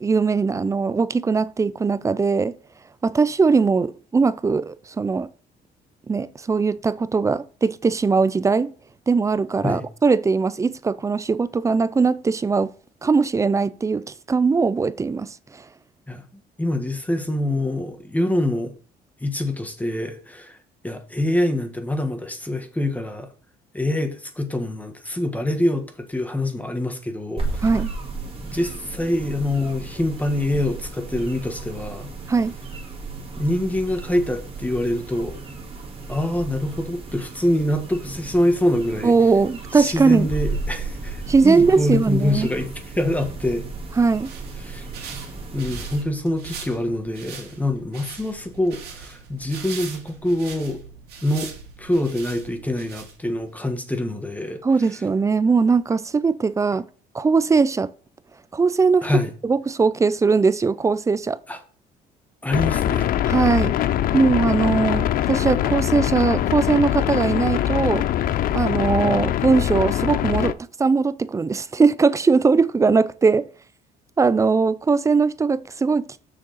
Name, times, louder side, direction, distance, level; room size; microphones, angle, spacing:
voice 1, 0.0-2.6 3.0-5.3 6.1-8.7 9.1-12.7 13.0-15.3 27.6-27.9 32.3-32.5 39.0-40.3 41.3-42.5 44.0-44.3 54.6-56.9 57.1-57.9 58.5-59.1 59.4-61.4 63.3-63.7 64.1-68.0 68.5-73.5 74.2-76.1, right 4 dB, 20° right, 0.4 m, -20 dB
voice 2, 16.1-18.7 19.2-20.6 20.8-23.3 23.7-27.6 28.5-32.1 33.4-35.3 36.1-39.1 39.7-43.6 44.6-44.9 45.5-50.8 51.2-51.5 51.8-54.6 59.0-59.3 61.5-61.6 62.4-63.1, left 1 dB, 10° left, 1.3 m, -25 dB
sound 1, 27.4-46.0, right 3 dB, 35° right, 1.9 m, -34 dB
sound 2, 44.2-53.5, right 6 dB, 75° right, 2.1 m, -40 dB
sound 3, 62.5-70.5, left 12 dB, 60° left, 0.5 m, -23 dB
6.4 x 6.4 x 4.1 m
cardioid pair, 110°, 17 cm